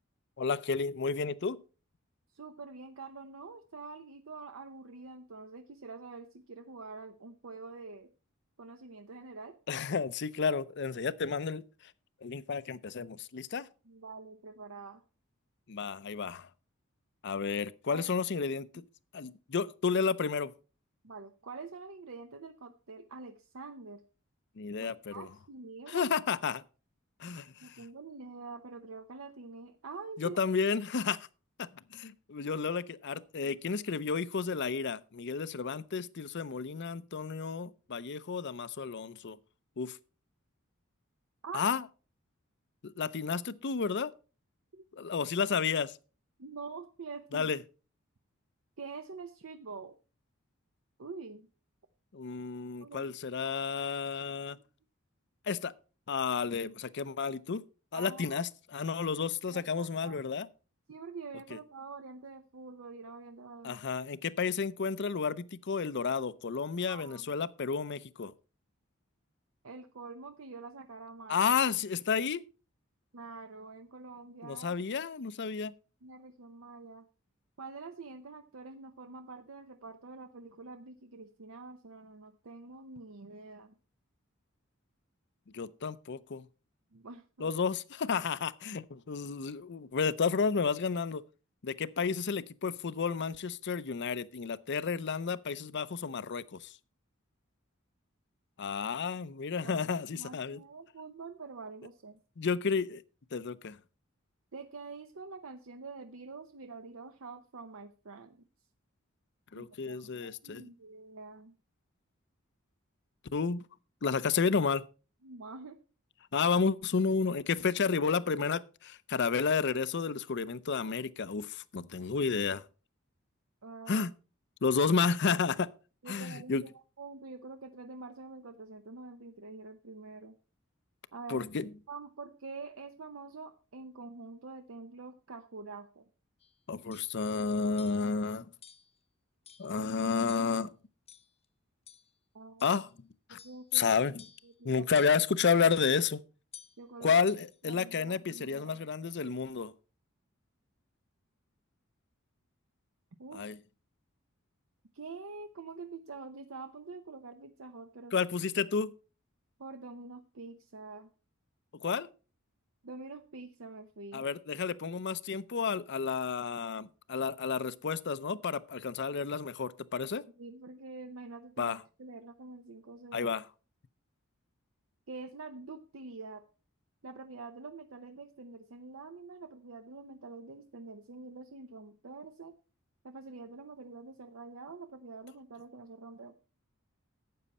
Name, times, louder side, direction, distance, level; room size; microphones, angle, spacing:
voice 1, 0.4-1.6 9.7-11.6 12.2-13.7 15.7-16.5 17.2-18.8 19.1-20.5 24.6-25.3 25.9-26.6 27.2-27.8 30.2-31.3 31.6-39.4 39.8-40.0 41.5-41.8 42.8-44.1 44.9-46.0 47.3-47.6 52.1-54.6 55.5-55.7 56.1-57.6 57.9-60.5 63.6-68.3 71.3-72.4 74.4-75.7 85.5-86.5 87.4-91.2 91.6-96.7 98.6-100.6 102.4-103.0 103.3-103.8 109.5-110.6 113.3-113.6 114.0-114.8 116.3-122.6 123.9-124.1 124.6-125.7 126.1-126.6 131.3-131.7 136.7-138.5 139.6-140.7 142.6-142.9 143.3-143.4 143.7-144.2 144.6-146.2 147.0-149.7 153.3-153.6 158.1-158.9 161.8-162.1 164.1-170.2 171.6-171.8 173.1-173.4, left 5 dB, 55° left, 0.6 m, -31 dB
voice 2, 2.3-8.1 8.6-9.5 13.9-15.0 17.9-18.1 21.0-24.0 24.8-26.1 27.6-30.4 33.4-33.6 41.4-41.7 44.7-44.8 46.4-47.5 48.8-49.9 51.0-51.5 52.8-53.2 53.4-53.5 54.5-54.6 57.9-58.4 59.5-60.2 60.9-63.8 66.9-67.3 69.6-71.5 73.1-74.8 76.0-77.0 77.6-83.7 86.9-87.5 99.6-99.8 100.1-102.2 104.5-108.4 109.6-111.5 115.2-115.8 123.6-124.1 126.0-126.5 127.0-130.4 131.1-131.5 131.9-136.0 142.3-142.8 143.4-144.0 144.4-144.8 146.8-147.1 147.6-148.8 153.2-153.5 154.9-158.2 159.6-161.1 162.8-164.3 170.4-173.3 175.1-176.4 177.0-182.5 183.0-186.3, right 4 dB, 70° right, 0.8 m, -46 dB
sound 1, 136.4-136.5 136.9-137.2 137.8-138.1 138.6-138.9 139.5-139.8 140.3-140.6 141.1-141.5 141.9-142.1 142.6-142.9 143.4-143.7 144.2-144.5 144.9-145.4 145.8-146.0 146.5-146.8 147.3-147.6, left 8 dB, 30° left, 1.0 m, -53 dB
12.5 x 8.6 x 4.2 m
head